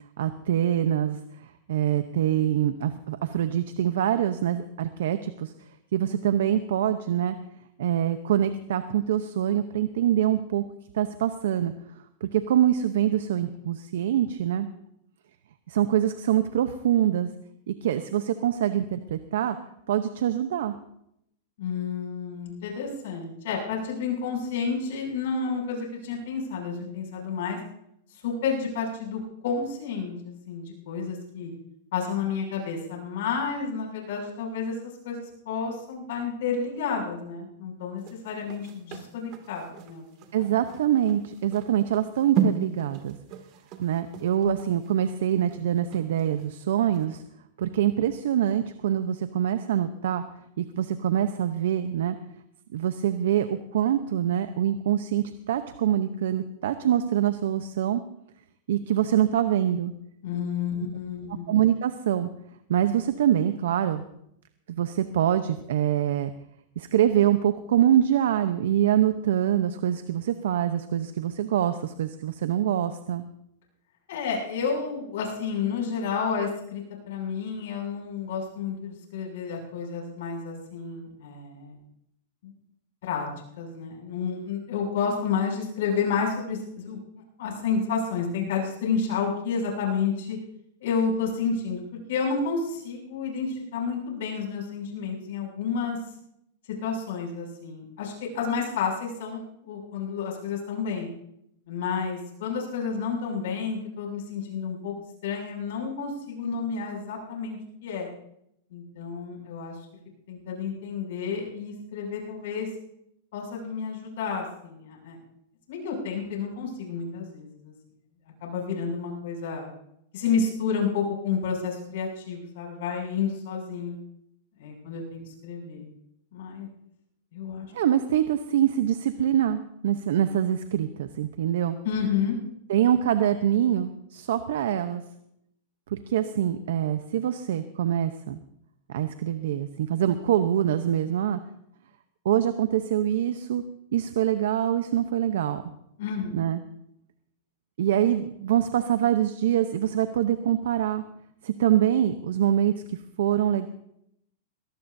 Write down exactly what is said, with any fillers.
Atenas, é, tem Afrodite, tem vários, né, arquétipos que você também pode, né, é, conectar com o teu sonho para entender um pouco o que está se passando. Porque como isso vem do seu inconsciente, né, são coisas que são muito profundas e que se você consegue interpretar, pode te ajudar. Hum, interessante. É, a partir do inconsciente não é uma coisa que eu tinha pensado, eu tinha pensado mais super de partir do consciente, assim, de coisas que passam na minha cabeça, mas na verdade talvez essas coisas possam estar interligadas, né? Não estão necessariamente desconectadas, né? Exatamente, exatamente, elas estão interligadas, né? Eu, assim, eu comecei, né, te dando essa ideia dos sonhos, porque é impressionante quando você começa a notar e que você começa a ver, né? Você vê o quanto, né, o inconsciente está te comunicando, está te mostrando a solução e que você não está vendo. Hum. Uma comunicação. Mas você também, claro, você pode é, escrever um pouco como um diário e ir anotando as coisas que você faz, as coisas que você gosta, as coisas que você não gosta. É, eu, assim, no geral, a escrita para mim, eu não gosto muito de escrever coisas mais assim, é, práticas, né? Não- eu gosto mais de escrever mais sobre s- o- as sensações, tentar destrinchar o que exatamente eu estou sentindo, porque eu não consigo identificar muito bem os meus sentimentos em algumas situações, assim. Acho que as mais fáceis são o- quando as coisas estão bem. Mas quando as coisas não estão bem, que eu estou me sentindo um pouco estranha, eu não consigo nomear exatamente o que é. Então, eu acho que fico tentando entender e escrever talvez possa me ajudar, assim. a- a- Se bem que eu tento e não consigo muitas vezes, assim. Acaba virando uma coisa que se mistura um pouco com o processo criativo, sabe? Vai indo sozinho, é, quando eu tento escrever. Mas eu acho. É, mas tenta sim se disciplinar nessa- nessas escritas, entendeu? Uhum. Tenha um caderninho só para elas. Porque assim, é, se você começa a escrever, assim, fazer colunas mesmo, ah, hoje aconteceu isso, isso foi legal, isso não foi legal, Uhum. né? E aí vão se passar vários dias e você vai poder comparar se também os momentos que foram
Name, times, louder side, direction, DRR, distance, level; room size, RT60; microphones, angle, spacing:
voice 1, 0.2-1.2 1.4-5.5 5.9-7.4 7.8-10.6 10.9-11.7 12.2-14.7 15.7-17.3 17.7-19.6 19.9-20.8 40.3-43.2 43.8-47.2 47.6-50.2 50.6-52.2 52.7-58.0 58.7-59.9 61.3-62.3 62.7-64.0 64.7-66.3 66.8-73.2 127.7-131.8 132.7-135.0 135.9-138.4 138.9-141.4 142.2-143.6 143.9-145.6 146.3-146.6 147.8-151.0 151.4-153.7, right 10 dB, 75° right, 10 dB, 0.8 m, -24 dB
voice 2, 21.6-27.6 28.2-31.5 31.9-40.1 40.4-40.5 44.4-44.5 60.2-61.5 74.1-81.7 82.4-82.5 83.0-83.3 83.6-87.0 87.4-90.4 90.8-96.0 96.8-101.1 101.7-104.9 105.2-108.1 108.7-109.7 110.3-112.7 113.3-115.2 115.7-117.7 118.4-119.7 120.1-124.0 124.6-125.9 126.3-126.7 127.3-127.7 131.8-132.4 146.0-146.3, left 5 dB, 70° left, 0 dB, 7.0 m, -30 dB
sound 1, 38.0-46.5 46.9-47.0, right 7 dB, 45° right, 2.4 m, -34 dB
22.0 x 18.5 x 2.7 m, 0.76 s
hypercardioid pair, 135°, 0 cm